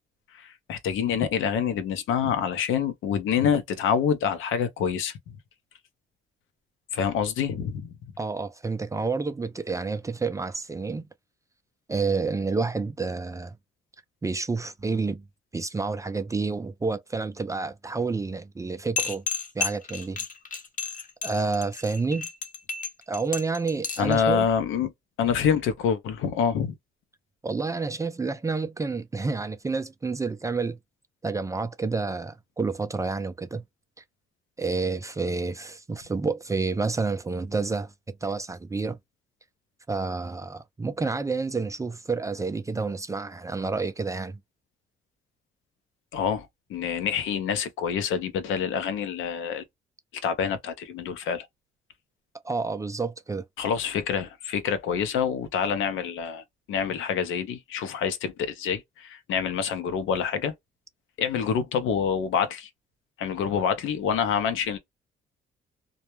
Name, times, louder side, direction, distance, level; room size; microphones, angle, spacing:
voice 1, 0.3-5.2 6.9-8.0 24.0-24.9 25.2-26.7 46.1-49.6 50.2-51.5 53.6-60.5 61.2-62.7 63.2-64.8, left 7 dB, 85° left, 0.6 m, -26 dB
voice 2, 8.2-11.1 11.9-13.6 14.2-15.2 15.5-19.2 19.5-20.2 21.2-22.3 23.1-24.5 27.4-30.8 31.2-33.6 34.0-34.1 34.6-37.9 38.2-39.0 39.9-44.4 52.4-53.4, right 4 dB, 15° right, 0.3 m, -29 dB
sound 1, 19.0-24.1, left 5 dB, 40° left, 0.8 m, -32 dB
2.3 x 2.0 x 2.9 m
cardioid pair, 90°, 20 cm